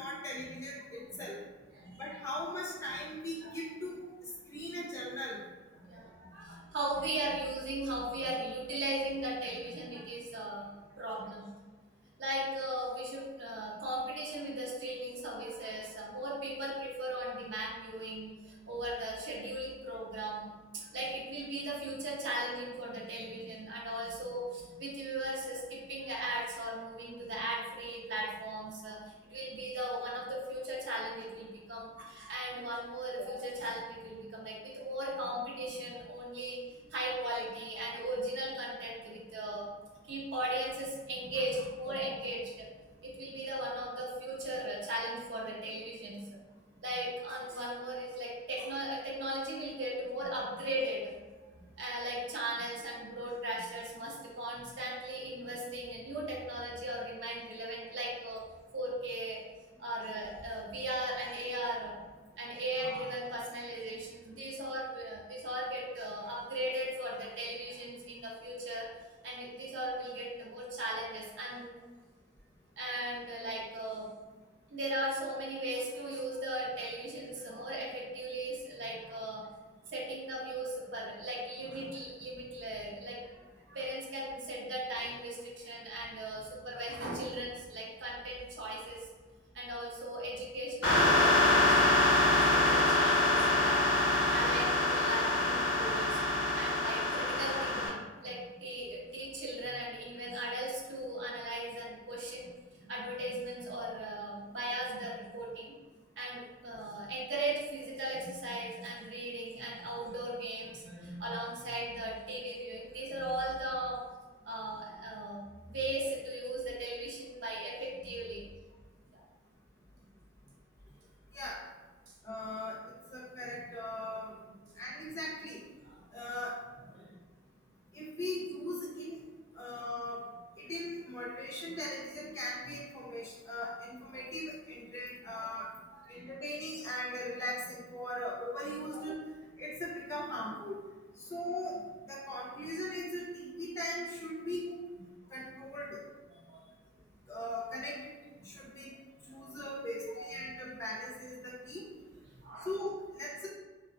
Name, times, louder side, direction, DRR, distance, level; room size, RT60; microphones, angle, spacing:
voice 1, 0.0-1.4 2.0-4.0 4.5-5.4 121.3-121.6 122.2-122.8 123.1-124.3 124.8-125.6 126.1-126.6 127.9-129.2 129.6-130.2 130.6-135.7 136.1-139.2 139.6-140.8 141.2-141.8 142.1-144.7 145.3-146.0 147.3-148.0 148.4-148.9 149.3-151.8 152.6-153.5, left 1 dB, 15° left, -5 dB, 0.5 m, -39 dB
voice 2, 1.7-2.0 3.4-3.6 5.8-11.5 12.2-39.7 40.0-42.7 43.0-46.2 46.8-51.1 51.8-58.4 58.7-59.4 59.8-62.0 62.4-68.9 69.2-71.8 72.8-74.1 74.7-79.4 79.9-89.0 89.5-96.2 96.5-105.7 106.2-114.0 114.4-118.4 119.1-119.2 126.9-127.2 133.6-133.7 135.2-135.4 136.1-136.2 146.3-146.6 149.3-149.5 150.2-150.5 152.4-152.7, right 1 dB, 70° right, -4 dB, 0.6 m, -38 dB
sound 1, 90.8-97.9, left 1 dB, 80° left, 1.0 m, -26 dB
2.4 x 2.3 x 2.3 m, 1.3 s
head